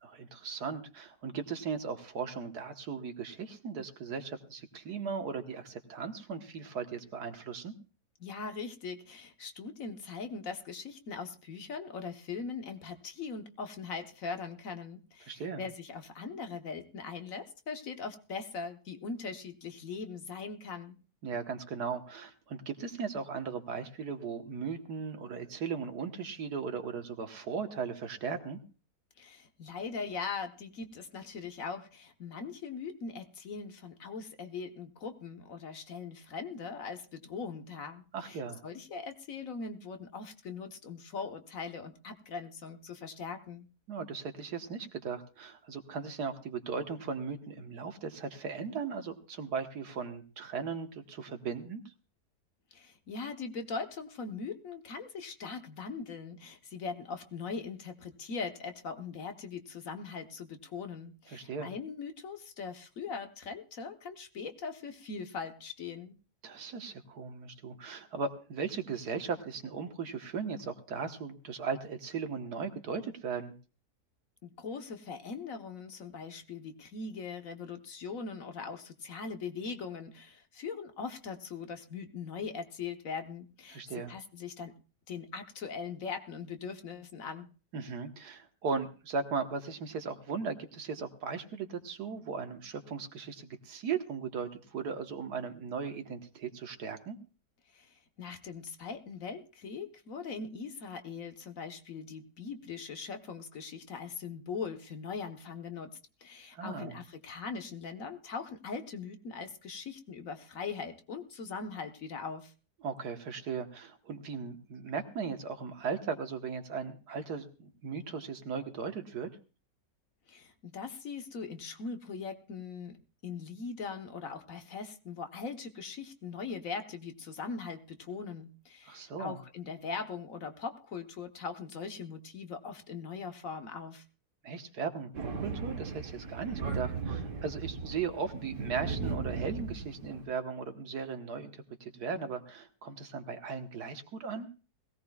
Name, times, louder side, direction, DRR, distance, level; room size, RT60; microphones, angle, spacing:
voice 1, 0.0-7.7 15.3-15.6 21.2-28.6 38.1-38.6 43.9-51.8 61.3-61.7 66.4-73.5 83.7-84.1 87.7-97.2 106.5-107.0 112.8-119.3 128.9-129.4 134.4-144.5, right 5 dB, 80° right, 6 dB, 1.8 m, -37 dB
voice 2, 8.2-21.0 29.2-38.4 38.6-43.7 52.7-66.2 74.4-83.8 84.1-84.8 85.1-87.5 97.7-112.5 120.3-134.0, left 5 dB, 60° left, 7 dB, 1.5 m, -41 dB
Thunder, 135.1-140.2, right 5 dB, 55° right, 1.5 m, -37 dB
21.0 x 16.5 x 2.3 m, 0.36 s
omnidirectional pair, 1.7 m